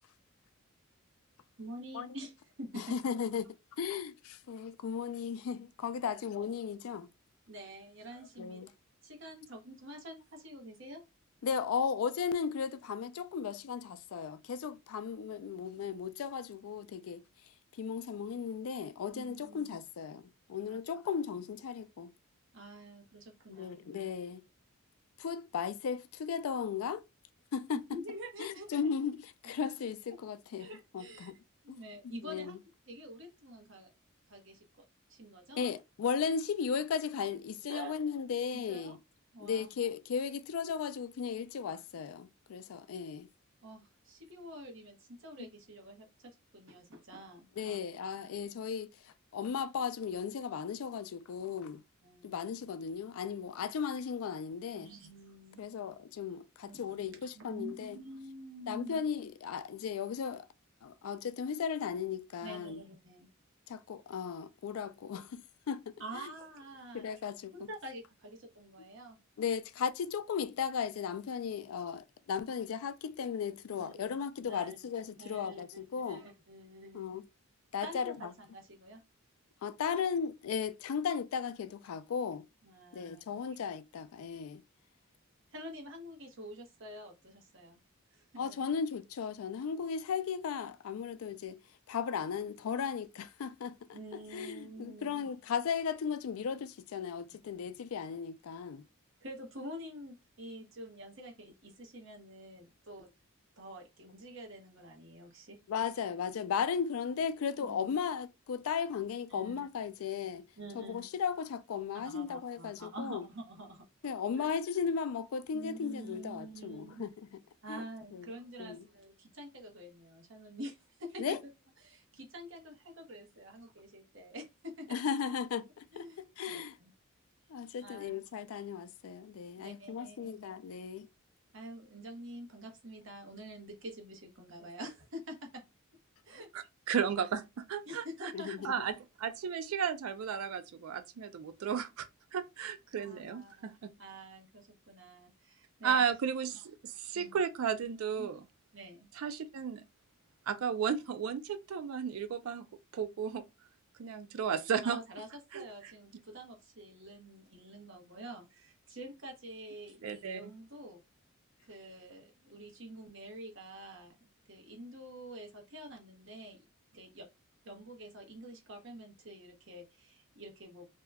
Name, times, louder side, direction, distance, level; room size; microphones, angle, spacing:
voice 1, 1.6-2.3 2.6-2.9 6.0-6.2 7.5-8.6 9.0-11.0 19.1-19.8 20.7-20.8 22.5-23.7 27.9-28.7 30.6-31.3 31.6-32.6 32.9-33.9 34.3-34.6 35.1-35.8 37.7-38.0 38.5-38.9 39.3-39.7 43.6-47.8 52.0-52.4 54.7-55.6 56.6-56.8 57.3-59.0 62.4-63.3 66.0-67.1 67.5-69.2 73.8-74.2 74.5-74.7 75.2-77.2 77.8-79.0 82.6-83.4 85.5-87.8 88.1-88.6 93.9-95.3 99.2-103.1 103.6-105.6 107.6-107.9 109.3-109.6 110.6-111.1 112.1-113.8 114.3-114.5 115.5-117.0 117.6-121.4 121.8-125.0 125.9-126.2 126.5-126.9 127.8-128.2 129.6-130.4 131.5-135.6 136.2-136.5 137.8-138.7 143.0-146.1 147.1-147.4 148.2-148.3 148.7-149.1 154.8-155.3 155.5-161.0 161.6-166.7 166.9-167.3 167.6-170.8, right 1 dB, 60° right, 1.1 m, -47 dB
voice 2, 2.7-3.5 3.8-7.1 8.4-8.7 11.4-17.2 17.7-22.1 23.5-24.4 25.2-27.0 27.5-27.8 28.4-31.3 31.7-32.6 35.6-39.0 39.4-43.3 47.6-51.8 52.2-54.9 55.6-58.0 58.7-60.5 60.8-62.8 63.7-65.8 66.1-66.3 66.9-67.7 69.4-76.2 76.9-77.3 77.7-78.1 79.6-82.5 82.9-84.6 88.4-91.6 91.9-94.0 94.3-98.9 105.7-110.5 110.7-113.3 114.0-117.4 117.7-117.8 118.1-118.9 121.2-121.4 124.9-126.1 126.4-126.8 127.5-131.1 138.3-138.7, left 6 dB, 75° left, 0.4 m, -36 dB
voice 3, 136.5-138.0 138.6-142.1 142.3-143.7 145.8-148.4 149.2-149.8 150.5-152.7 152.9-153.4 154.0-155.0 155.5-155.7 160.0-160.5, right 7 dB, 80° right, 0.4 m, -34 dB
2.8 x 2.2 x 3.4 m
head